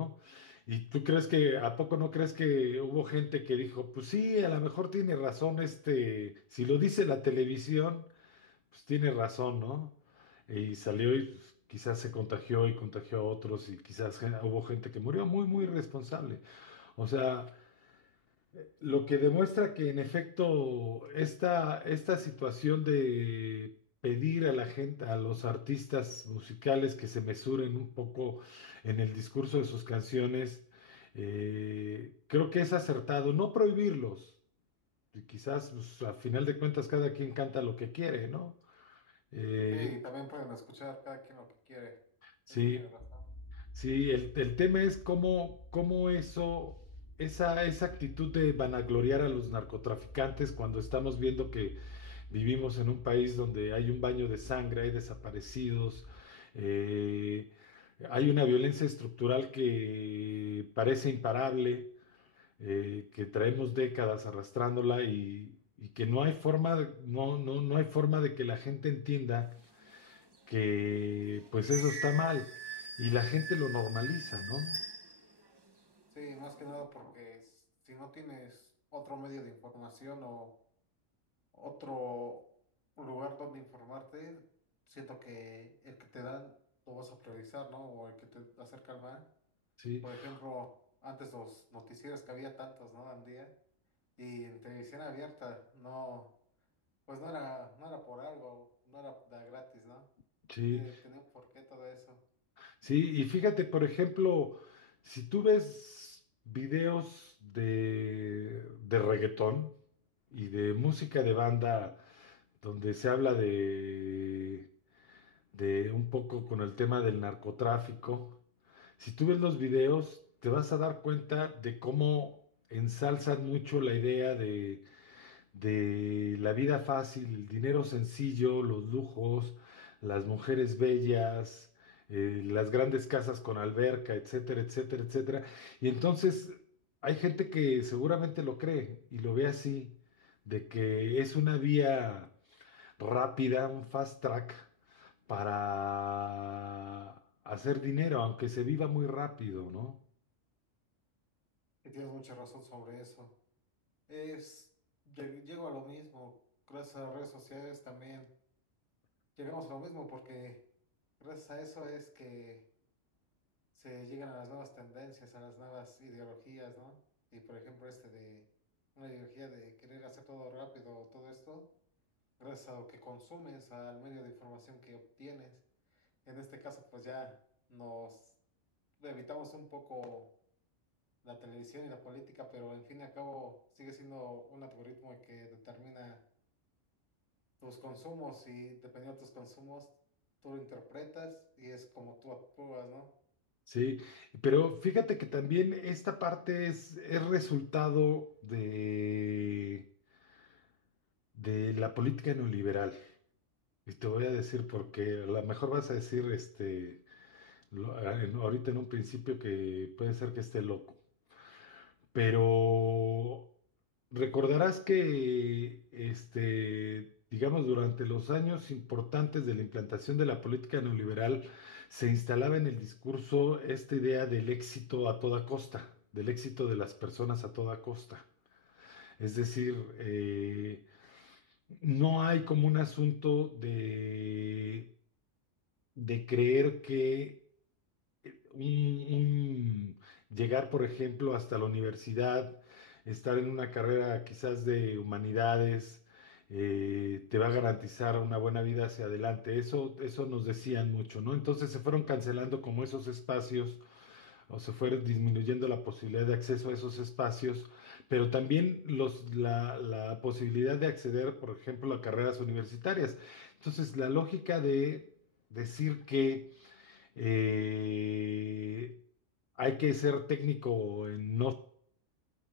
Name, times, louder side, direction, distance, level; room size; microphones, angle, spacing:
voice 1, 0.0-9.9 10.2-17.7 18.5-23.7 24.0-34.3 35.3-39.0 39.3-39.9 42.5-42.8 43.5-46.7 47.2-61.8 62.6-65.5 65.8-74.8 89.8-90.3 100.5-101.0 102.6-106.2 106.5-109.7 110.3-114.7 115.1-118.3 118.7-122.4 122.7-136.6 137.0-139.9 140.5-144.6 144.9-147.2 147.5-150.0 193.7-199.8 200.3-200.5 201.4-203.1 203.9-210.8 211.3-213.4 214.1-228.2 228.8-231.4 231.7-234.9 236.0-237.3 238.2-265.0 265.5-268.9 269.6-271.5, left 8 dB, 60° left, 0.8 m, -33 dB
voice 2, 39.7-42.0 42.5-43.2 76.1-80.5 81.6-82.4 83.0-84.4 84.9-86.5 86.9-89.2 90.0-90.7 91.0-93.5 94.2-96.3 97.1-100.1 100.7-102.2 151.8-153.3 154.1-154.7 155.1-156.3 156.7-158.3 159.4-160.6 161.2-162.6 163.8-167.0 167.3-168.4 169.0-171.7 172.4-175.5 176.3-177.4 177.7-178.2 179.0-180.2 181.2-186.2 187.6-189.9 190.4-193.1, left 2 dB, 75° left, 2.6 m, -47 dB
sound 1, 43.0-56.2, equal, 25° left, 1.2 m, -48 dB
sound 2, 70.3-70.4 71.0-75.7 76.2-76.8, right 4 dB, 25° right, 0.7 m, -42 dB
14.0 x 4.8 x 5.7 m
omnidirectional pair, 1.3 m